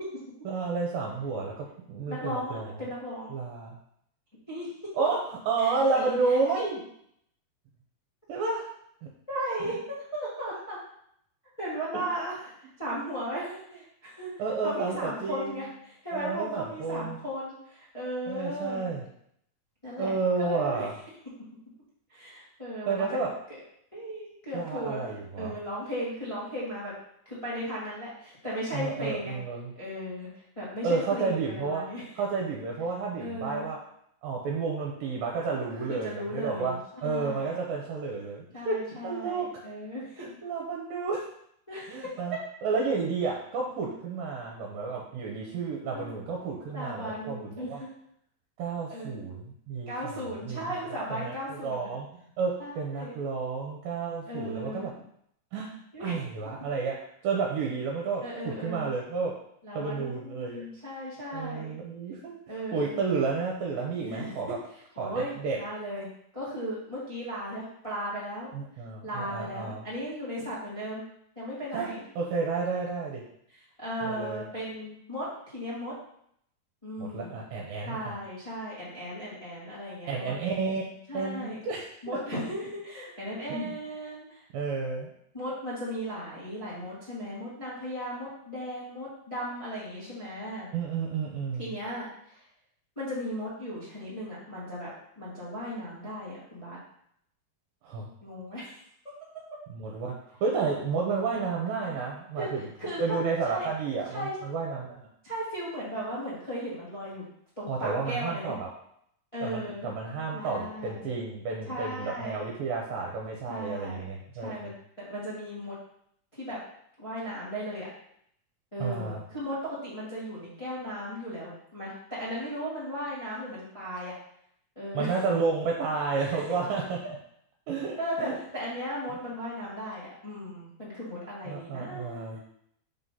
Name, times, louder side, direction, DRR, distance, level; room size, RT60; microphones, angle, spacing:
voice 1, 0.5-2.7 3.3-3.8 5.0-5.2 5.5-6.8 8.3-8.6 9.0-9.1 9.6-9.7 11.9-12.0 13.3-13.5 14.4-15.7 16.1-17.2 18.3-19.1 20.0-20.9 22.9-23.3 24.5-25.6 28.7-29.7 30.8-31.8 32.2-33.8 34.2-36.8 37.0-38.7 39.0-39.5 40.2-41.2 41.9-42.4 42.6-47.8 48.6-52.1 52.4-54.9 55.5-55.7 56.0-57.0 57.2-59.3 59.8-60.6 61.3-64.6 65.0-65.6 68.5-69.9 71.7-71.9 72.2-73.2 74.0-74.4 77.0-78.1 80.1-80.9 81.1-82.2 83.5-83.7 84.5-85.1 90.7-91.8 97.8-98.1 99.7-102.6 103.0-105.1 107.7-108.7 109.4-114.7 118.8-119.2 124.9-127.0 127.7-128.4 131.5-132.4, right 4 dB, 75° right, -1 dB, 2.3 m, -31 dB
voice 2, 2.1-3.3 4.5-4.7 5.6-6.0 6.3-6.6 9.3-10.8 11.6-14.3 14.6-18.8 19.8-20.1 20.4-20.9 22.1-23.2 23.9-25.1 25.4-26.9 27.2-29.3 29.7-30.3 30.5-32.1 33.2-33.6 35.4-36.8 37.0-37.7 38.5-40.2 41.7-42.4 45.9-46.1 46.7-47.9 48.9-49.2 49.9-51.9 52.6-53.2 54.2-54.8 55.9-56.2 58.2-58.9 59.6-61.8 62.5-63.0 64.0-64.3 64.9-65.3 65.6-66.1 66.3-68.5 69.0-71.0 71.3-72.0 73.5-75.9 76.8-77.4 77.8-80.3 81.1-81.6 82.0-84.4 85.3-90.7 91.6-92.1 92.9-94.9 95.1-96.8 98.2-98.8 102.3-102.5 102.8-103.2 103.5-103.7 104.1-104.3 105.2-107.3 107.6-108.5 109.3-109.9 110.3-111.1 111.7-112.4 113.5-114.0 114.4-114.7 115.0-115.8 116.3-116.6 117.0-117.9 118.7-124.2 124.7-125.2 126.2-126.4 128.0-132.4, equal, 40° left, -8 dB, 0.4 m, -36 dB
5.7 x 3.8 x 5.6 m, 0.70 s
omnidirectional pair, 4.6 m